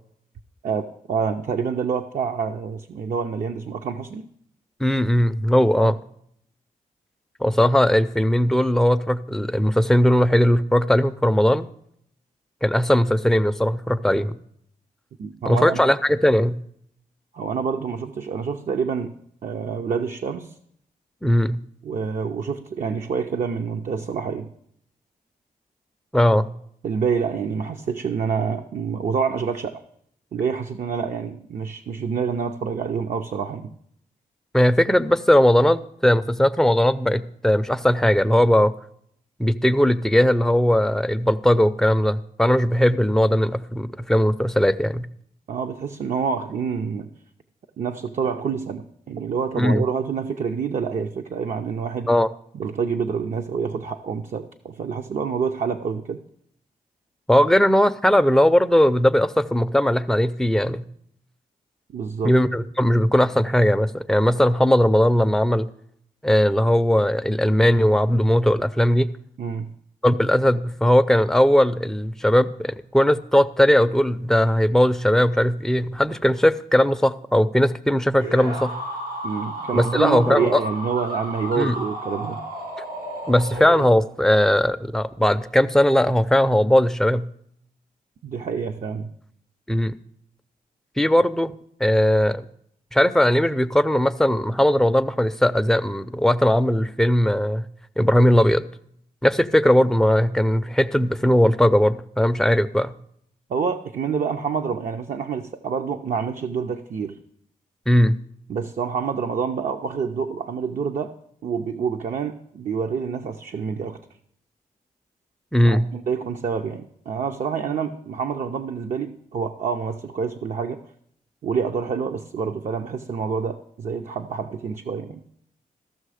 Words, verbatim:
آه آه تقريبا ده اللي هو بتاع آه، اسمه ايه اللي هو المليان ده، اسمه اكرم حسني. امم هو اه هو صراحة الفيلمين دول اللي هو اتفرجت، المسلسلين دول الوحيد اللي اتفرجت عليهم في رمضان. كان أحسن مسلسلين الصراحة اتفرجت عليهم. وما هو اتفرجتش على حاجة تانية يعني. هو انا برضو ما شفتش، انا شفت تقريبا آه، ولاد الشمس، امم و- وشفت يعني شويه كده من منتهى الصلاحيه. اه الباقي لا، يعني ما حسيتش ان انا، وطبعا اشغال شقه. الباقي حسيت ان انا لا، يعني مش مش في دماغي ان انا اتفرج عليهم قوي بصراحه يعني. ما هي فكرة، بس رمضانات مسلسلات رمضانات بقت مش أحسن حاجة، اللي هو بقى بيتجهوا الاتجاه اللي هو البلطجة والكلام ده، فأنا مش بحب النوع ده من الأف- الأفلام والمسلسلات يعني. اه بتحس ان هو واخدين نفس الطبع كل سنه، يعني اللي هو طب امم غيروا هاتوا لنا فكره جديده، لا هي الفكره قايمه على ان واحد اه بلطجي بيضرب الناس او ياخد حقهم بسبب، فاللي حاسس ان هو الموضوع اتحلب قوي كده. هو غير إن هو اتحلب، اللي هو برضه ده بيأثر في المجتمع اللي احنا قاعدين فيه يعني. دي بالظبط. مش بتكون مش بتكون أحسن حاجة. مثلا يعني مثلا محمد رمضان لما عمل آه، اللي هو الألماني وعبده موتة والأفلام دي، امم قلب الأسد، فهو كان الأول الشباب يعني كل الناس بتقعد تتريق وتقول ده هيبوظ الشباب ومش عارف إيه، محدش كان شايف الكلام ده صح، أو في ناس كتير مش شايفة الكلام ده صح. امم كانوا بس فاكرين لا، ان هو هو فعلا تريقه، يعني أصلا. اللي هو يا عم هيبوظ ايه والكلام ده. بس فعلا هو في آه لا، بعد كام سنة لا، هو فعلا هو بوظ الشباب. دي حقيقه فعلا. مم. في برضه آه مش عارف أنا ليه مش بيقارنوا مثلا محمد رمضان بأحمد السقا زي م- وقت ما عمل الفيلم آه إبراهيم الأبيض. نفس الفكرة برضه، ما كان حتة فيلم بلطجة برضه، فأنا مش عارف بقى. هو كمان بقى محمد رمضان، يعني مثلا احمد السقا برضه ما عملش الدور ده كتير، امم بس هو محمد رمضان بقى واخد الدور، عامل الدور ده وب- وكمان بيوريه للناس على السوشيال ميديا اكتر. امم فممكن ده يكون سبب، يعني انا بصراحه يعني انا محمد رمضان بالنسبه لي هو اه ممثل كويس وكل حاجه، وليه ادوار حلوه، بس برضه فعلا بحس الموضوع ده زايد حبه حبتين شويه يعني.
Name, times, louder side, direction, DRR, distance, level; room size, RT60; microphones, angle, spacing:
voice 1, 0.6-4.3 5.8-5.9 15.2-15.9 17.3-19.1 19.4-20.5 21.8-24.5 26.8-29.8 30.3-33.7 45.5-47.1 47.8-52.1 52.5-56.2 61.9-62.3 69.4-69.7 79.2-82.4 88.2-89.1 103.5-107.2 108.5-111.1 111.4-114.0 115.6-120.8 121.4-125.2, right 6 dB, 55° right, 5 dB, 0.6 m, -27 dB
voice 2, 4.8-6.0 7.4-11.7 12.6-14.4 15.5-16.6 21.2-21.6 26.1-26.5 34.5-38.7 39.4-45.1 49.6-49.8 52.1-52.3 57.3-60.8 62.2-65.7 66.2-69.1 70.0-78.7 79.7-80.6 81.6-81.8 83.3-87.2 89.7-90.0 91.0-91.5 91.8-92.4 92.9-97.7 98.0-98.6 99.2-102.9 107.9-108.2 115.5-115.9, equal, 5° left, 10 dB, 0.5 m, -19 dB
sound 1, 78.2-84.2, right 1 dB, 90° right, 5.0 m, -32 dB
14.0 x 6.1 x 4.9 m, 0.69 s
cardioid pair, 85°, 15 cm